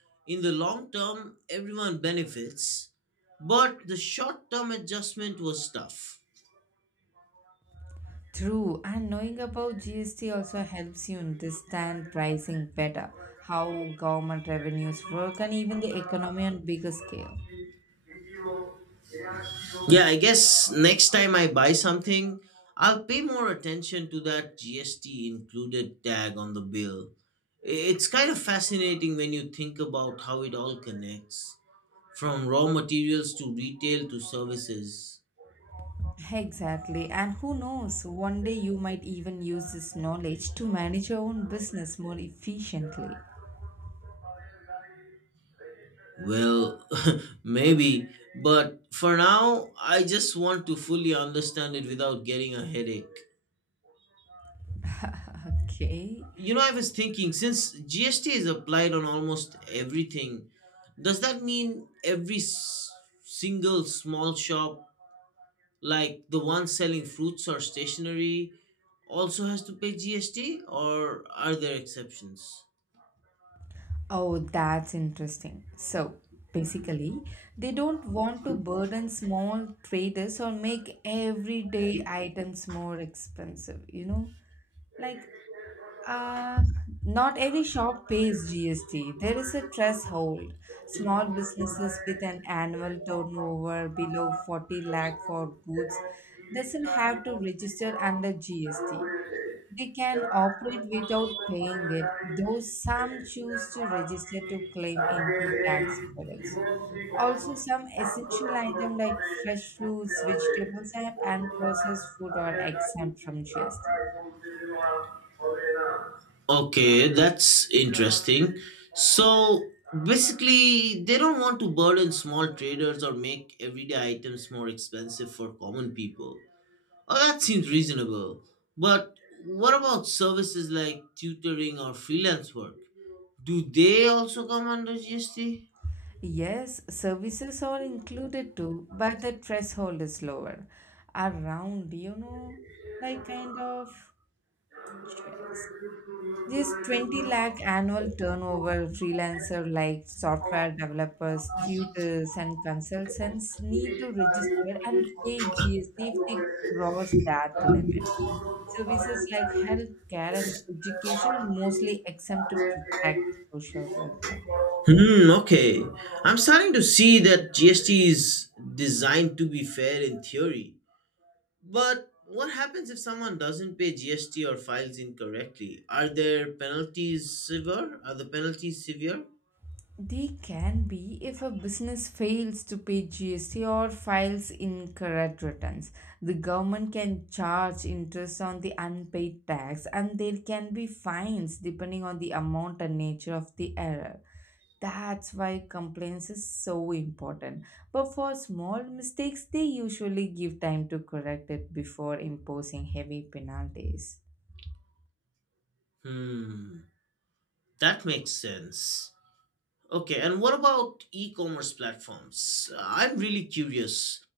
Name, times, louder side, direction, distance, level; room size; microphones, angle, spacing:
voice 1, 0.3-2.9 3.4-6.1 10.5-10.7 11.3-12.0 13.8-13.9 14.5-15.4 15.7-16.3 17.0-17.2 17.5-17.8 18.1-18.8 19.1-22.4 22.8-27.0 27.6-31.5 32.1-35.2 35.7-36.1 36.6-37.1 39.5-39.7 40.7-40.8 42.8-45.0 45.6-53.2 54.3-54.5 56.4-60.4 60.7-63.0 63.3-64.9 65.1-65.2 65.8-68.5 69.1-72.6 75.8-75.9 78.5-78.6 81.9-82.0 84.9-86.4 88.2-88.3 89.2-89.5 89.8-90.2 90.7-92.2 92.7-94.4 94.9-95.4 95.8-96.6 96.8-97.4 97.8-98.3 98.7-99.6 100.1-102.4 103.0-107.5 108.0-109.5 109.8-110.7 111.2-113.1 113.5-116.2 116.5-126.4 127.1-128.3 128.8-129.1 129.4-135.6 137.8-137.9 142.3-143.8 144.7-147.5 148.0-148.1 148.5-148.7 149.3-149.5 150.4-150.7 151.5-151.9 152.2-152.5 153.1-153.3 153.7-155.7 156.0-157.2 157.5-159.8 160.3-161.9 162.3-163.3 163.7-170.7 171.6-172.0 172.3-179.2 206.0-206.8 207.8-209.1 209.9-214.2, right 3 dB, 80° right, 0.6 m, -27 dB
voice 2, 8.3-17.4 36.0-43.1 54.7-56.3 73.8-76.1 76.5-84.3 85.0-85.3 86.0-95.9 96.5-99.0 99.8-105.8 106.2-106.5 107.1-109.1 109.4-114.0 136.2-142.6 143.0-144.0 145.2-145.5 146.5-156.4 156.7-157.9 158.7-162.6 163.0-163.2 163.5-164.4 180.0-194.2 194.8-204.1, right 2 dB, 15° right, 0.4 m, -32 dB
3.3 x 2.8 x 3.1 m
head